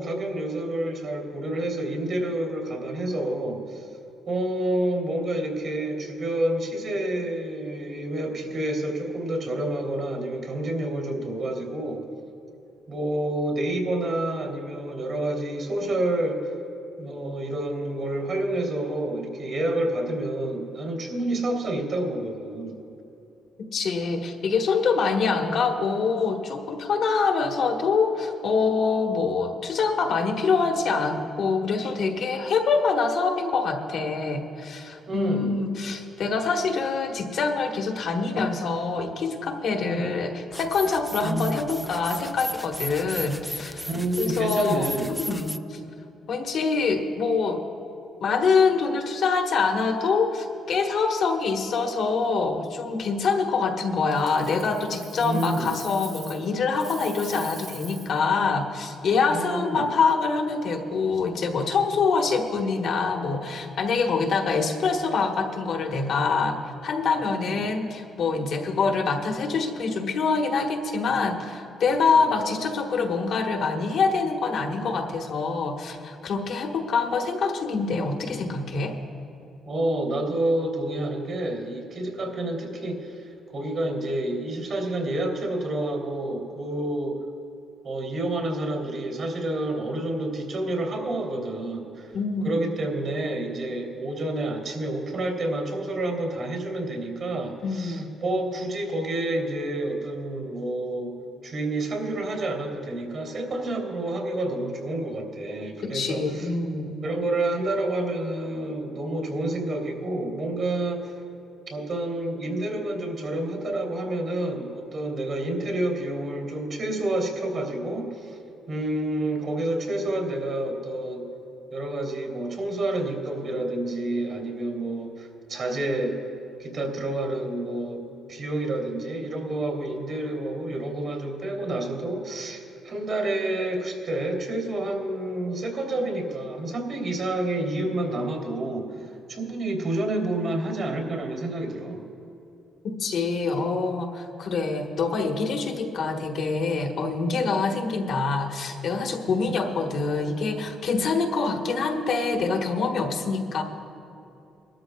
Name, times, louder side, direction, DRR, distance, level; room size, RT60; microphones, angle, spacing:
voice 1, 0.0-3.8 4.2-12.0 12.9-16.4 17.0-22.7 35.1-35.5 39.8-40.1 41.2-41.6 43.9-45.1 55.2-55.7 59.3-59.9 67.3-67.6 72.1-72.2 79.6-87.2 87.8-92.1 92.4-101.1 101.4-106.5 107.0-111.1 111.7-118.4 118.7-121.3 121.7-126.2 126.6-128.0 128.3-138.9 139.3-142.0 149.5-149.6, right 1 dB, 55° right, 2 dB, 3.1 m, -29 dB
voice 2, 23.7-43.9 44.2-45.8 46.3-47.6 48.2-79.0 92.1-92.6 97.6-98.1 105.8-107.0 142.8-153.6, left 4 dB, 65° left, 2 dB, 1.5 m, -25 dB
sound 1, 40.5-45.6, equal, ahead, 0.4 m, -36 dB
Coin (dropping), 54.1-56.5 56.7-58.2 61.0-61.2, right 3 dB, 30° right, 1.2 m, -43 dB
22.0 x 12.5 x 2.4 m, 2.8 s
cardioid pair, 90°, 0 cm